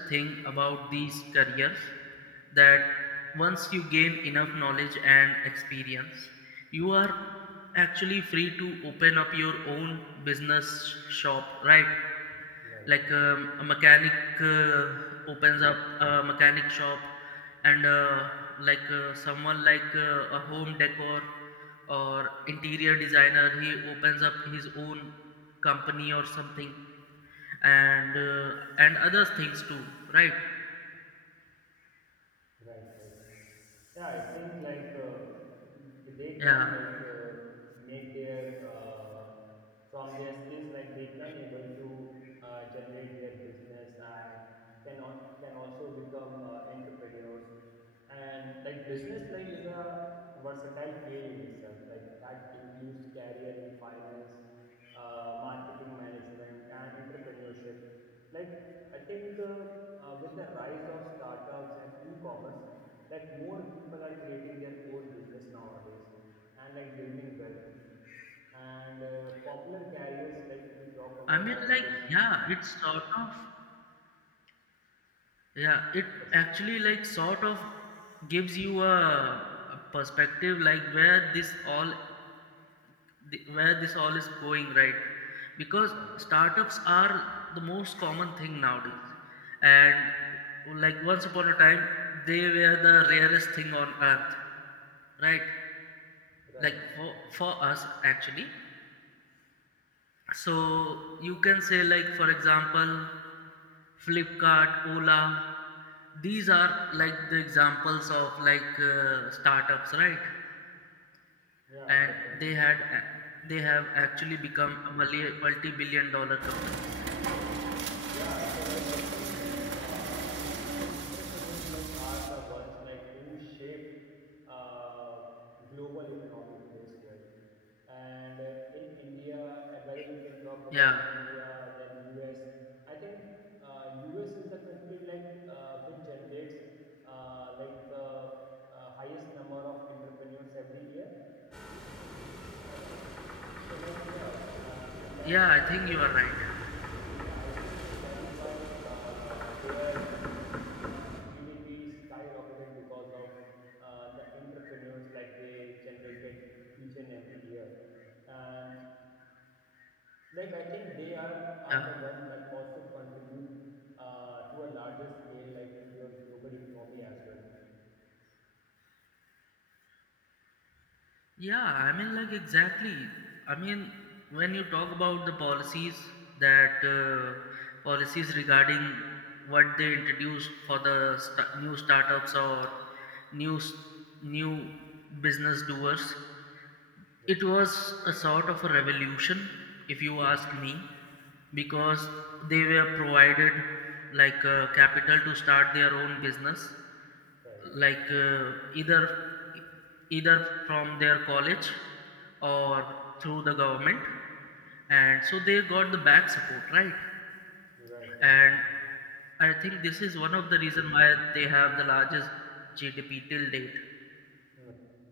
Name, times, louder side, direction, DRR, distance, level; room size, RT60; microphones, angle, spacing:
voice 1, 0.1-1.9 2.5-2.8 3.3-7.1 7.7-11.9 12.4-21.3 21.9-25.1 25.6-26.7 27.3-30.5 36.4-36.7 68.1-68.3 71.3-71.8 72.1-73.3 75.6-76.0 76.3-77.6 78.2-79.4 79.7-82.0 83.5-87.2 87.5-88.9 89.3-90.1 90.7-91.9 92.1-94.4 95.2-95.4 96.6-98.5 100.3-103.1 104.0-105.4 106.2-110.3 111.9-112.1 112.4-113.0 113.4-117.1 130.7-131.0 145.3-146.5 161.7-161.9 171.4-173.1 173.5-173.9 174.3-176.1 176.4-179.0 179.5-183.7 184.2-184.7 185.1-186.2 186.6-186.7 187.3-189.5 189.9-190.8 191.5-192.1 192.4-193.6 194.1-196.7 197.6-199.1 200.1-201.8 202.4-202.9 203.2-204.2 204.7-207.1 208.2-208.6 209.4-212.3 212.8-213.8, left 6 dB, 45° left, 8 dB, 0.7 m, -26 dB
voice 2, 12.6-13.2 32.6-33.1 33.9-35.3 35.7-37.4 37.8-39.3 39.9-42.1 42.4-44.4 44.8-47.5 48.1-50.0 50.3-54.3 54.9-57.8 58.3-58.5 58.9-62.5 63.1-66.0 66.5-67.6 68.5-71.9 76.2-76.3 85.9-86.1 96.5-96.7 111.7-112.4 118.1-119.4 119.8-120.3 120.9-123.8 124.4-125.3 125.6-127.2 127.9-132.4 132.9-133.2 133.6-136.5 137.0-138.3 138.7-141.1 142.7-143.0 143.6-146.1 147.2-150.1 150.7-153.3 153.8-156.4 156.8-157.7 158.3-158.8 160.3-163.4 164.0-167.4 187.2-187.3 197.4-197.7 207.8-208.3 214.6-214.7, equal, 25° right, 2 dB, 4.0 m, -44 dB
sound 1, 116.4-122.3, right 3 dB, 75° right, 1.7 m, -35 dB
sound 2, 141.5-151.2, equal, 5° left, 3.3 m, -41 dB
28.5 x 21.5 x 6.8 m, 2.3 s
head